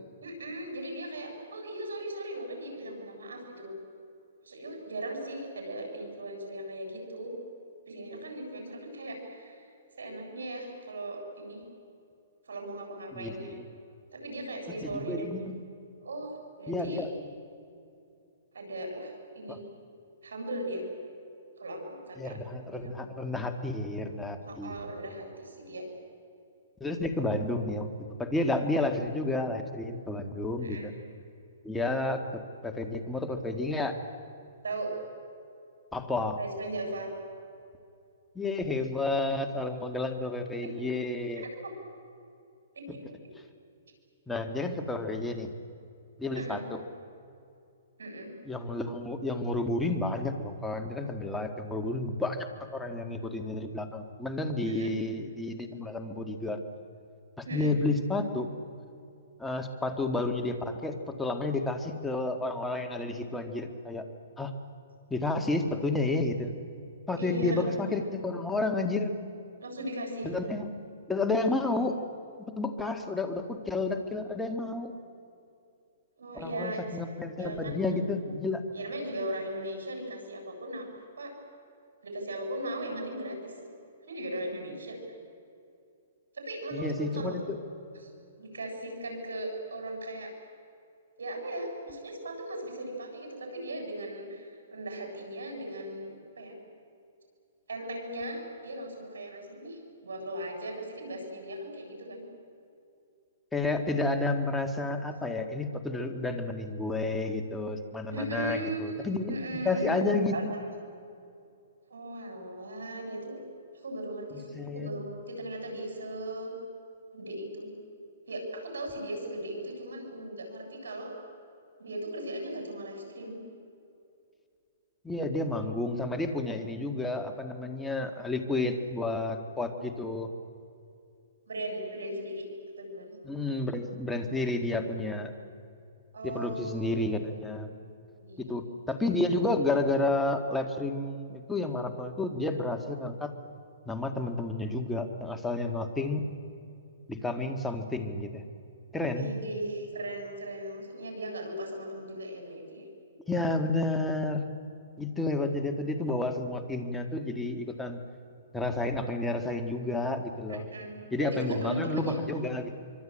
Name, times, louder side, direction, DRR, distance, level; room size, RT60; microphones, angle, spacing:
voice 1, 0.2-3.7 4.4-7.3 7.9-9.7 10.0-11.6 12.5-13.6 14.1-15.3 16.0-17.1 18.5-19.6 20.2-20.9 21.6-23.0 24.5-25.9 27.2-27.4 30.6-30.9 34.6-34.9 36.4-37.1 40.6-40.7 41.3-41.7 42.7-43.1 46.3-46.6 48.0-48.3 54.6-54.9 57.4-57.7 67.2-68.1 69.6-70.3 76.2-76.8 77.4-77.8 78.7-80.9 81.2-81.3 82.0-83.5 84.1-85.2 86.3-87.4 87.9-88.1 88.4-90.3 91.2-96.6 97.7-102.2 104.0-104.1 108.1-109.0 109.3-110.7 111.9-113.4 113.7-116.5 117.1-117.7 118.3-121.1 121.8-123.4 131.5-132.5 132.8-133.2 136.1-137.3 138.2-138.6 149.1-152.8 160.5-162.2, right 1 dB, 90° right, 3 dB, 7.9 m, -38 dB
voice 2, 13.1-13.6 14.8-15.7 16.7-17.1 19.5-19.6 22.2-24.8 26.8-27.9 28.2-30.9 31.6-34.0 35.9-36.4 38.4-41.4 44.3-45.5 46.2-46.8 48.5-56.6 57.4-58.5 59.4-64.1 64.4-64.5 65.1-66.5 67.1-69.2 70.2-70.7 71.1-72.0 72.5-75.0 76.3-78.6 86.7-87.6 103.5-109.4 109.7-110.5 114.6-114.9 125.0-130.3 133.2-135.3 136.2-137.7 138.4-143.3 143.9-146.2 147.1-148.4 148.9-149.3 153.3-154.4 155.0-158.0 158.5-160.7 161.1-162.7, left 2 dB, 5° left, 4 dB, 1.9 m, -31 dB
25.0 x 24.5 x 8.9 m, 2.5 s
hypercardioid pair, 150°, 0 cm